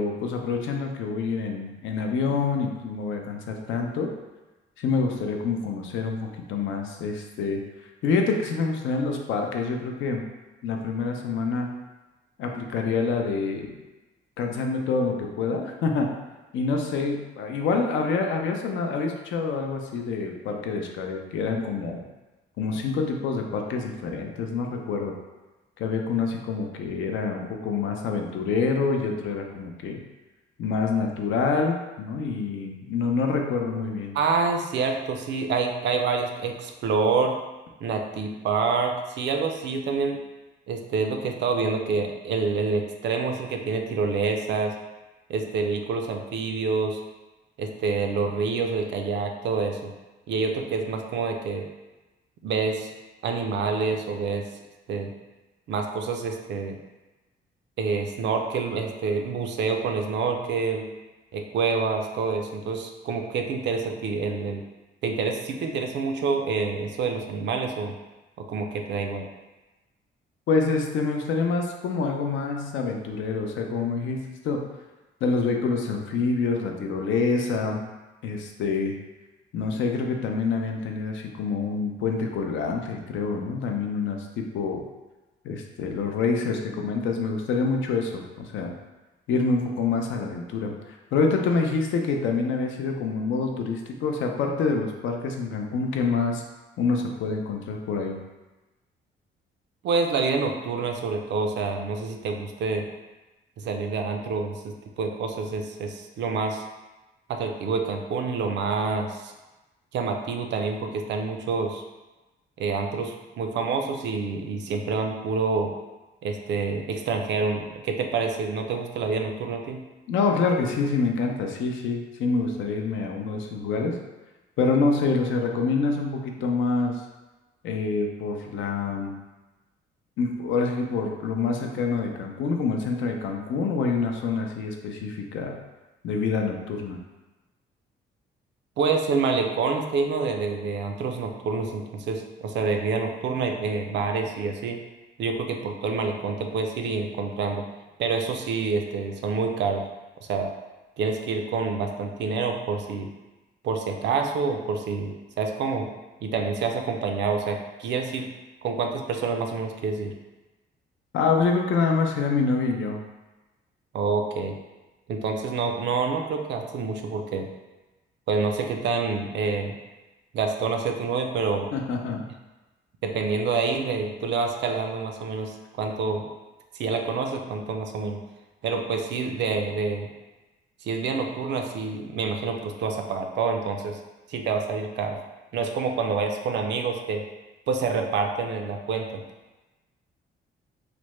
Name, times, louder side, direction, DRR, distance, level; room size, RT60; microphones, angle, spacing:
voice 1, 0.0-4.1 4.8-7.6 8.0-10.2 10.6-11.7 12.4-13.7 14.4-16.1 16.5-22.0 22.6-25.2 25.8-30.0 30.6-34.1 70.5-74.6 75.2-77.8 78.2-78.9 79.5-84.8 85.4-88.7 89.3-90.7 91.1-96.4 96.8-98.2 120.1-124.0 124.6-127.0 127.6-129.1 130.2-135.5 136.0-137.0 161.1-163.0 171.7-172.2, left 4 dB, 75° left, 2 dB, 0.5 m, -26 dB
voice 2, 34.1-37.3 37.8-40.2 40.7-44.7 45.3-47.0 47.6-49.9 50.3-51.6 52.4-52.9 53.2-54.4 54.9-55.1 55.7-56.8 57.8-60.9 61.3-64.6 65.0-67.9 68.4-69.3 99.8-102.8 103.6-106.6 107.3-109.3 109.9-111.8 112.6-115.7 116.2-119.8 138.8-144.8 145.2-147.6 148.0-149.9 150.3-150.5 151.0-153.1 153.6-155.9 156.2-158.3 158.6-160.1 163.9-164.6 165.1-167.5 168.3-169.8 170.3-171.7 173.0-176.2 176.7-178.2 178.6-180.1 180.8-184.0 184.3-185.2 185.5-187.2 187.7-189.2, right 4 dB, 65° right, 4 dB, 0.4 m, -27 dB
3.2 x 2.0 x 3.1 m, 1.1 s
cardioid pair, 90°, 20 cm